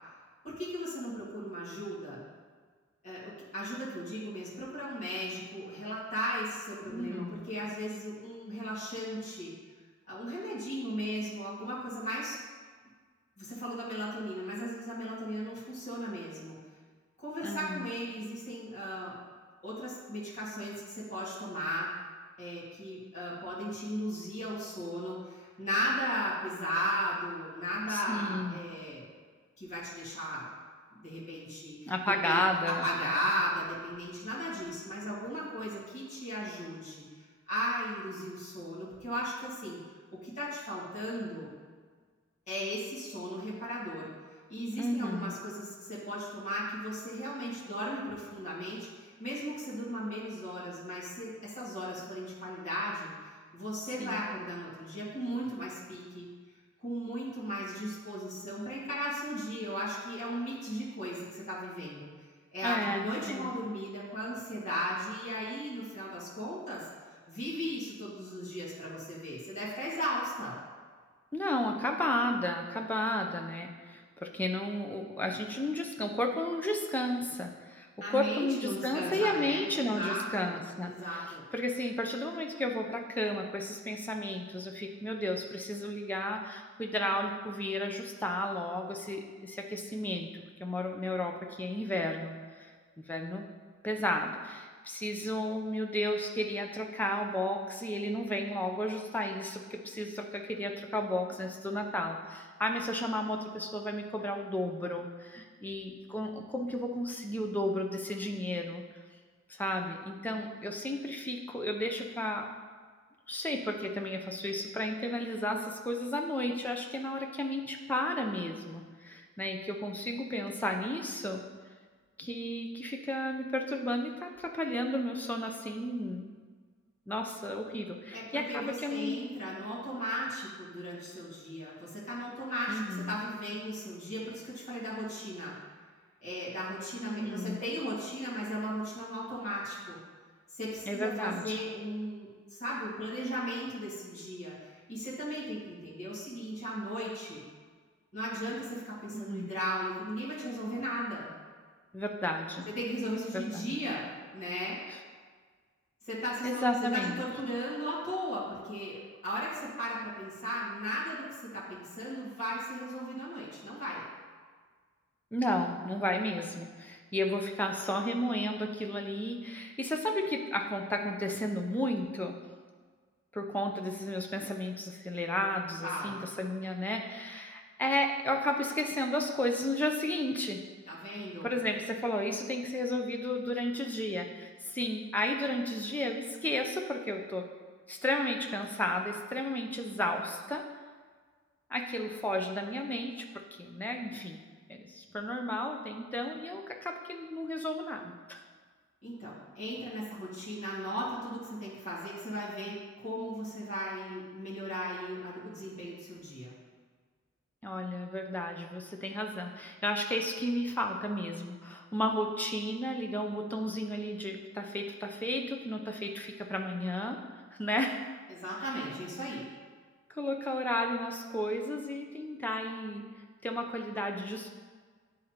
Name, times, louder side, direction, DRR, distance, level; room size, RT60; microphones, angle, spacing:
voice 1, 0.4-2.2 3.0-9.5 10.1-12.4 13.4-16.6 17.2-19.2 19.6-21.9 22.4-29.1 29.6-30.5 30.9-37.0 37.5-39.8 40.1-41.5 42.5-44.1 44.5-56.3 56.8-62.1 62.5-66.8 67.1-70.5 78.0-80.6 80.8-81.4 128.1-135.5 136.2-140.0 140.5-147.4 148.1-151.3 152.6-154.8 156.0-156.6 156.9-164.0 175.8-176.2 180.9-181.5 199.0-206.5 218.3-219.4, equal, 40° left, -8 dB, 1.9 m, -36 dB
voice 2, 6.9-7.5 17.4-17.8 27.9-28.6 31.9-32.9 44.8-45.3 54.0-54.2 62.6-63.5 71.3-92.7 93.1-93.5 93.8-108.8 109.5-112.5 113.3-121.4 122.2-126.3 127.1-129.2 132.7-133.2 137.0-137.6 140.9-141.6 149.1-149.5 151.9-152.7 153.3-153.7 154.9-155.0 156.4-157.2 165.3-172.4 173.3-180.6 181.4-187.5 187.9-190.6 191.7-193.2 193.6-194.4 194.7-198.4 207.6-217.2 217.6-218.0 220.1-223.1 223.4-224.5, left 1 dB, 10° left, 2 dB, 0.5 m, -33 dB
10.0 x 3.8 x 2.9 m, 1.6 s
head